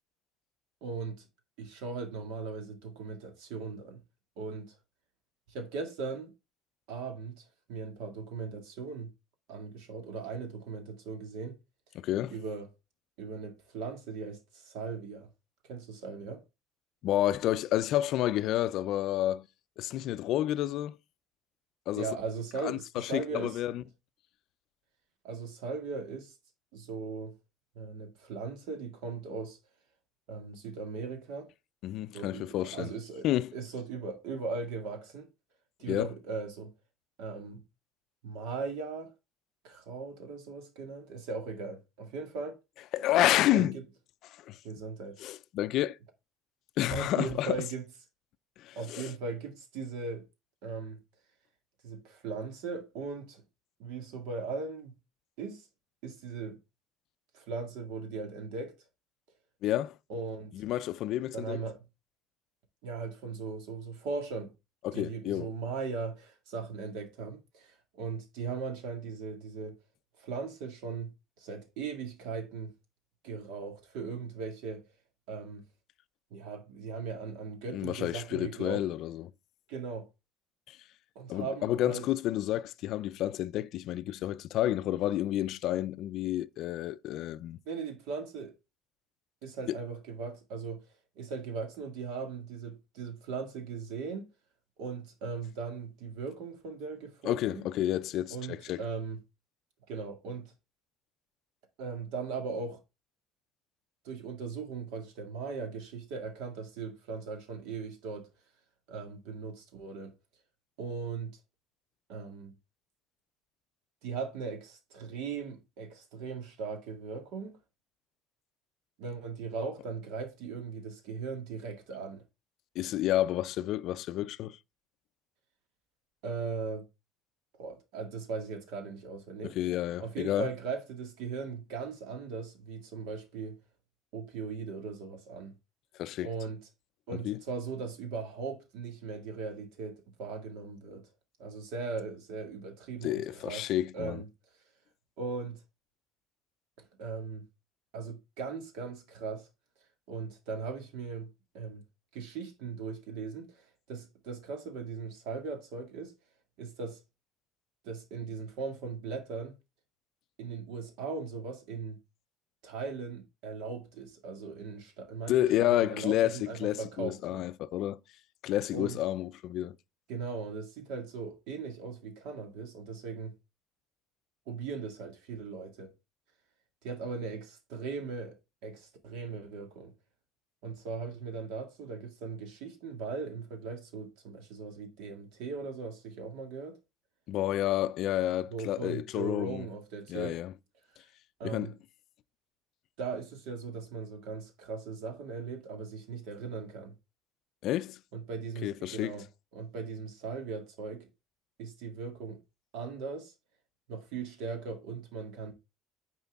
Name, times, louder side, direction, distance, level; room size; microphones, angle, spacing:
voice 1, 0.8-1.2 1.6-4.0 4.4-4.7 5.5-6.3 6.9-9.1 9.5-11.6 12.3-12.7 13.2-15.3 15.6-16.4 22.0-23.6 25.2-26.3 26.7-27.3 27.8-29.6 30.3-31.5 32.1-33.3 33.5-35.3 35.8-36.7 37.2-37.6 38.2-39.1 39.6-42.6 43.5-43.8 44.6-45.2 46.9-47.9 48.8-50.3 50.6-51.0 51.8-53.4 53.8-54.9 55.4-55.7 56.0-56.6 57.3-58.8 60.1-60.5 61.3-61.8 62.8-64.5 64.9-69.8 70.2-72.7 73.2-74.8 75.3-75.6 76.3-78.9 79.7-80.1 81.2-82.1 87.7-88.6 89.4-90.8 91.2-94.3 94.8-97.7 98.3-99.2 99.9-100.5 101.8-102.8 104.0-108.3 108.9-110.1 110.8-111.4 112.1-112.5 114.0-117.6 119.0-122.2 126.2-126.9 127.6-129.6 130.0-133.6 134.1-135.5 136.2-136.6 137.1-141.0 141.4-143.6 143.9-144.3 145.2-145.6 147.0-147.4 147.9-149.5 150.1-151.3 151.5-151.8 152.1-156.1 156.6-157.0 157.8-159.6 160.4-162.0 162.6-167.4 168.7-169.0 170.1-173.3 174.5-175.9 176.8-179.9 180.6-186.8 188.5-190.4 191.4-191.7 193.0-196.9 198.1-199.3 199.5-201.1 201.6-202.4 202.7-203.3 203.9-205.5, right 4 dB, 85° right, 2.0 m, -38 dB
voice 2, 12.0-12.4 17.0-19.5 19.8-21.0 21.9-22.1 22.6-23.8 31.8-32.9 33.2-33.5 35.9-36.1 42.9-43.8 44.5-44.6 45.2-46.0 46.8-47.6 48.6-49.1 59.6-59.9 60.5-61.6 64.8-65.5 77.7-79.3 80.7-80.8 81.3-87.6 97.2-98.8 122.8-124.6 129.4-130.5 136.0-136.3 137.2-137.4 143.0-144.2 165.3-168.0 168.4-169.8 187.3-189.7 190.1-190.5 191.4-191.7 197.6-198.0 198.6-199.2, left 13 dB, 50° left, 0.4 m, -30 dB
9.7 x 4.4 x 3.5 m
cardioid pair, 175°, 0 cm